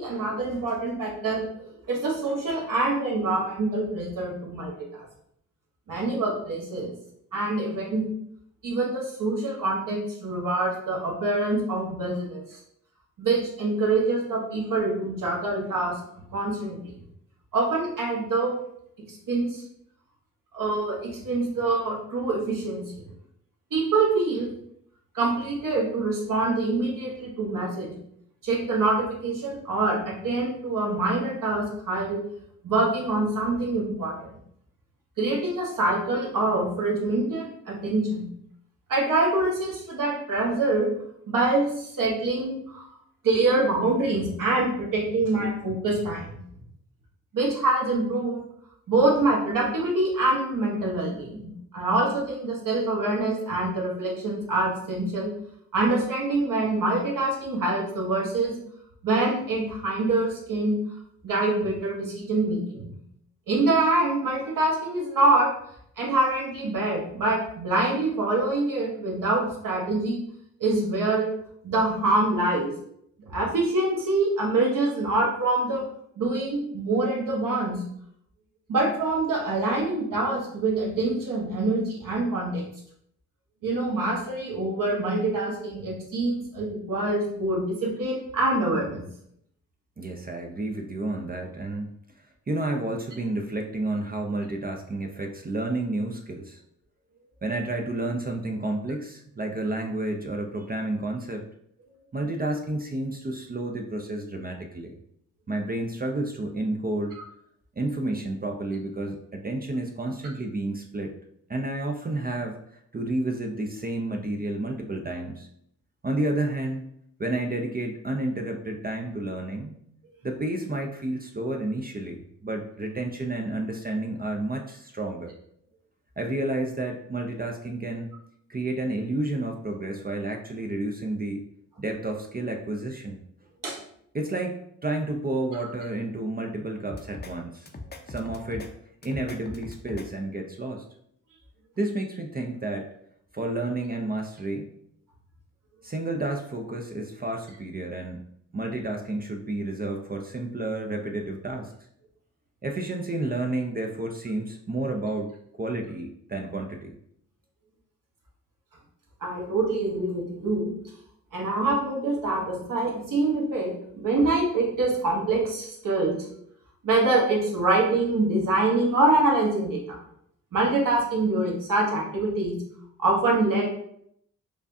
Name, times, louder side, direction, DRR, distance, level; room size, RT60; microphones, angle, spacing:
voice 1, 0.0-5.0 5.9-6.9 7.3-8.0 8.6-12.4 13.2-15.9 16.3-16.8 17.5-18.5 19.3-19.6 20.5-23.0 23.7-24.5 25.1-27.9 28.4-32.2 32.6-34.2 35.2-38.3 38.9-40.9 41.3-42.9 43.2-46.4 47.3-48.4 48.9-55.3 55.7-58.6 59.0-60.8 61.2-62.9 63.5-65.5 66.0-70.2 70.6-71.3 71.6-72.7 73.3-75.8 76.2-77.8 78.7-82.6 83.6-89.0 133.6-133.8 159.2-160.7 161.3-166.2 166.8-170.0 170.5-172.5 173.0-173.7, right 2 dB, 65° right, -2 dB, 1.4 m, -25 dB
voice 2, 90.0-91.9 92.5-96.6 97.4-101.5 102.1-105.0 105.5-107.2 107.8-111.1 111.5-115.5 116.0-116.9 117.2-119.8 120.2-125.3 126.2-128.1 128.5-131.4 131.8-133.2 134.1-134.6 134.8-137.7 138.1-138.7 139.0-140.8 141.8-142.9 143.3-144.7 145.8-148.2 148.5-151.7 152.6-156.9, right 2 dB, 25° right, 3 dB, 0.5 m, -30 dB
sound 1, 136.9-137.3 137.7-138.7 139.0-140.1, left 2 dB, 30° left, 0.7 m, -39 dB
4.8 x 2.3 x 2.7 m, 0.70 s
supercardioid pair, 45°, 35 cm